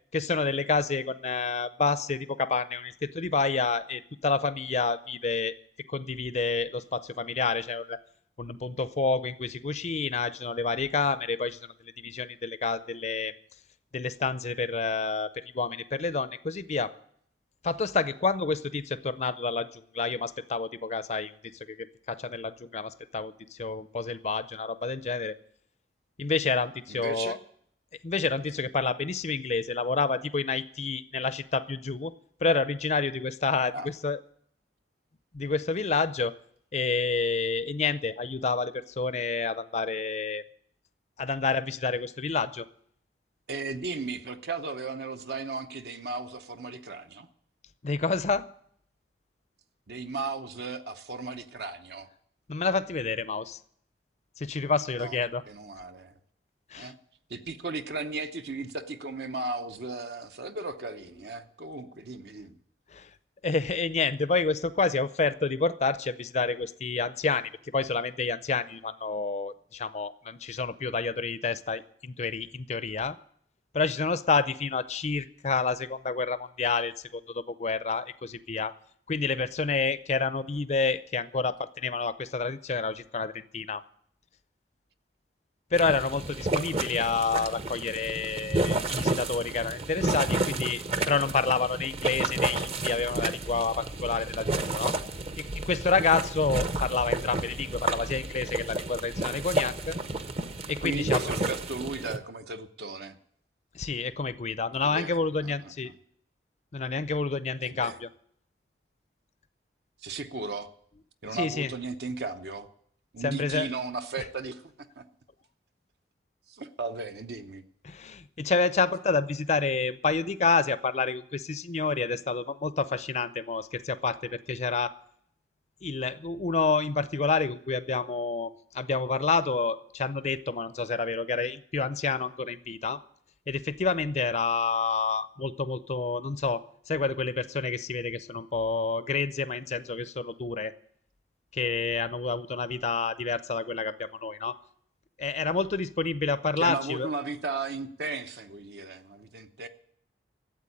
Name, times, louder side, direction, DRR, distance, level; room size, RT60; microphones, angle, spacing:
voice 1, 0.1-5.5 5.9-8.0 8.4-13.3 13.9-16.9 17.6-21.3 21.7-25.4 26.2-27.4 28.0-32.1 32.4-34.2 35.3-36.3 36.7-40.4 41.2-42.6 47.8-48.4 52.5-53.6 54.4-55.4 56.7-56.9 62.9-63.1 63.4-73.2 73.7-78.7 79.1-83.8 85.7-95.0 95.4-100.0 100.7-101.2 103.7-105.9 106.7-108.1 111.3-111.7 113.2-113.7 117.8-124.9 125.8-133.0 133.5-140.7 141.5-144.6 145.2-147.1, left 4 dB, 40° left, 15 dB, 0.5 m, -29 dB
voice 2, 26.9-27.4 33.7-33.9 43.5-47.3 49.9-52.1 55.0-55.1 55.5-56.1 56.8-57.0 57.3-62.6 100.8-103.2 104.8-105.9 107.6-107.9 110.0-110.7 111.2-112.7 113.1-115.0 116.5-117.6 146.6-149.7, right 3 dB, 70° right, 8 dB, 0.9 m, -36 dB
sound 1, 85.7-102.2, right 2 dB, 35° right, 0.7 m, -31 dB
12.5 x 8.1 x 9.8 m, 0.67 s
head